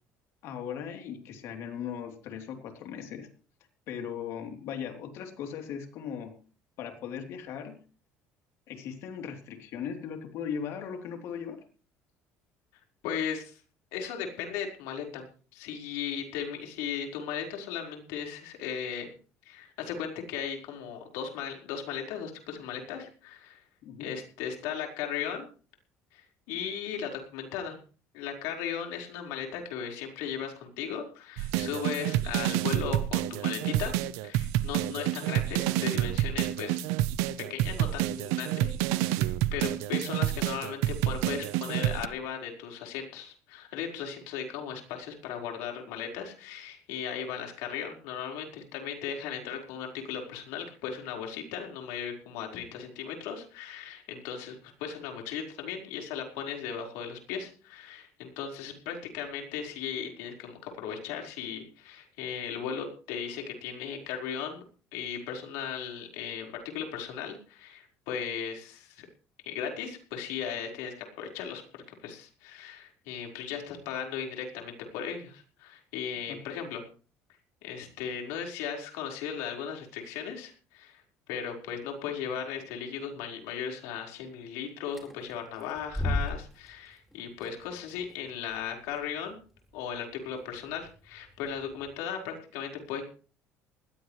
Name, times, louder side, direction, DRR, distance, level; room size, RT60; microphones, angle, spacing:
voice 1, 0.4-3.3 3.9-6.4 6.8-7.8 8.7-11.6 23.8-24.1 76.3-76.6, left 7 dB, 70° left, 4 dB, 3.4 m, -38 dB
voice 2, 13.0-13.6 13.9-15.2 15.5-19.0 19.4-23.6 24.0-25.5 26.1-27.8 28.1-33.9 34.2-36.9 37.5-64.6 64.9-66.5 66.7-69.1 69.4-76.8 77.6-81.0 81.3-89.4 89.7-93.0, left 8 dB, 90° left, 2 dB, 4.7 m, -37 dB
sound 1, 31.4-42.1, right 14 dB, 85° right, 0.8 m, -29 dB
sound 2, 84.9-91.9, left 1 dB, ahead, 4.4 m, -39 dB
20.0 x 15.5 x 3.2 m, 0.39 s
cardioid pair, 120°, 5 cm